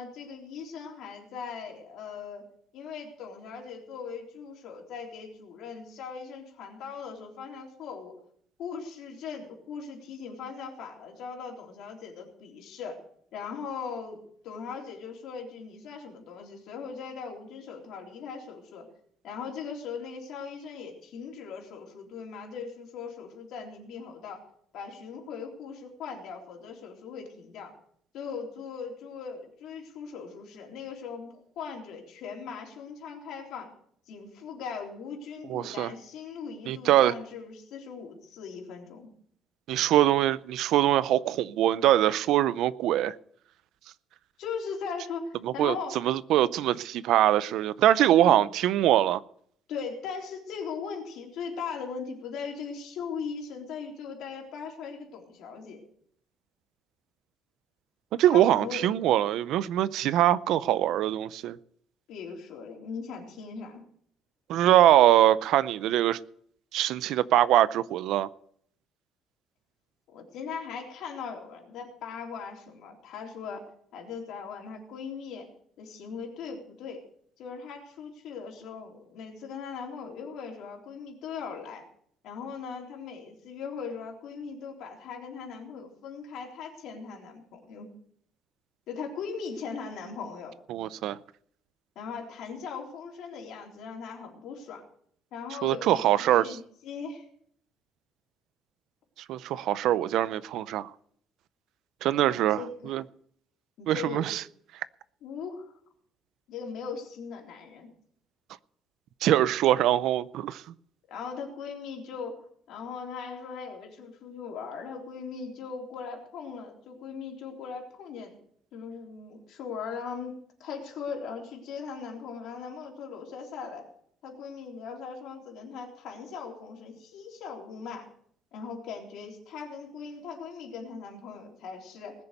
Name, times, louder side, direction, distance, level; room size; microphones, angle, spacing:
voice 1, 0.0-2.4 2.7-8.1 8.6-13.0 13.3-18.9 19.2-24.4 24.7-27.7 28.1-33.7 34.1-39.1 44.4-45.9 48.3-48.4 49.7-55.8 58.3-58.9 62.1-63.8 70.1-73.6 73.9-75.5 75.8-77.0 77.4-81.9 82.2-87.9 88.9-90.5 92.0-94.8 95.3-97.3 102.3-103.0 103.8-104.4 105.2-105.7 106.5-107.9 111.1-118.3 118.7-123.8 124.2-128.1 128.5-132.1, left 5 dB, 60° left, 3.7 m, -39 dB
voice 2, 35.5-35.9 36.7-37.1 39.7-43.1 45.4-45.7 46.0-49.2 58.2-61.6 64.5-66.2 66.7-68.3 90.7-91.2 95.6-96.6 99.3-100.9 102.0-102.6 102.9-103.0 103.9-104.4 109.2-110.6, right 12 dB, 65° right, 0.6 m, -23 dB
20.0 x 7.0 x 6.6 m
cardioid pair, 180°, 0 cm